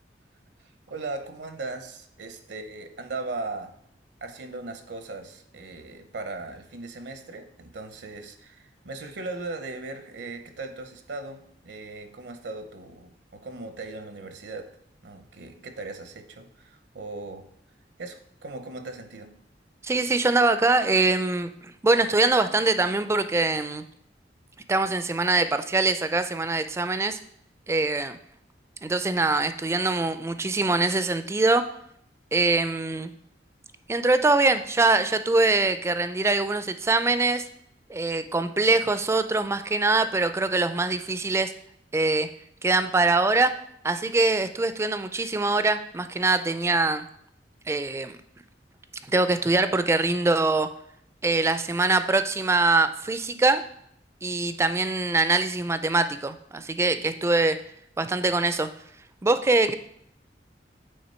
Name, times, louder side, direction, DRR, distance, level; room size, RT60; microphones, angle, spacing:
voice 1, 0.9-3.7 4.2-14.7 15.0-17.5 18.0-19.4, right 3 dB, 75° right, 7 dB, 0.7 m, -38 dB
voice 2, 19.8-23.8 24.7-27.2 27.7-28.2 28.8-31.7 32.3-33.1 33.9-37.4 37.9-41.5 41.9-42.3 42.6-43.6 43.8-47.1 47.7-48.2 49.1-50.7 51.2-53.6 54.2-57.6 58.0-58.7 59.2-59.7, right 3 dB, 15° right, 10 dB, 0.3 m, -23 dB
8.7 x 3.4 x 4.3 m, 0.69 s
head